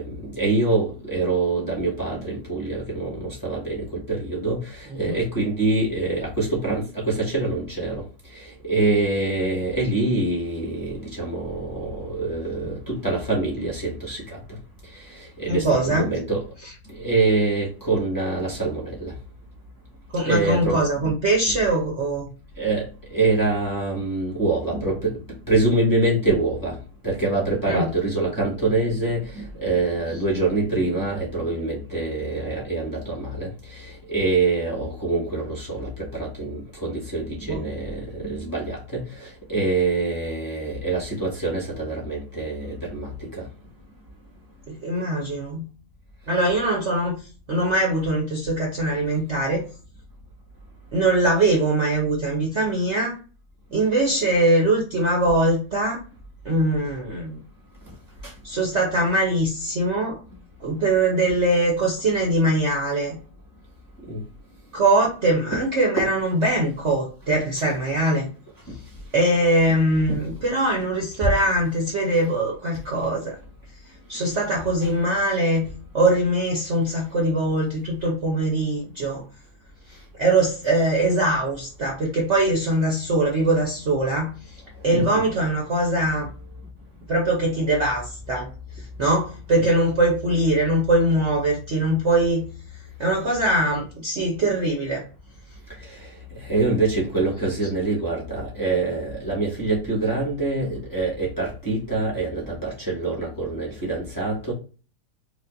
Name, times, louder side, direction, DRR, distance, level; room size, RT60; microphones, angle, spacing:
voice 1, 0.0-8.0 8.3-14.4 14.9-16.4 16.9-19.1 20.2-21.1 21.4-21.5 22.6-26.8 27.0-43.5 58.2-58.3 64.1-64.2 65.5-65.6 66.0-66.1 70.1-70.2 71.2-71.3 73.0-73.1 74.8-74.9 84.9-85.2 89.5-89.7 95.8-104.5, right 3 dB, 10° left, -4 dB, 1.2 m, -25 dB
voice 2, 15.5-16.1 20.1-22.3 27.7-27.9 37.5-37.6 44.7-45.7 46.3-47.2 47.5-49.6 50.9-53.2 53.7-56.0 56.4-57.4 58.4-60.2 60.6-63.2 64.7-68.3 69.1-73.4 74.1-75.7 75.9-79.2 80.2-84.3 84.8-86.3 87.1-88.5 89.0-92.4 93.0-95.0, right 1 dB, 50° right, -1 dB, 0.9 m, -22 dB
5.0 x 2.6 x 2.6 m, 0.35 s
omnidirectional pair, 2.1 m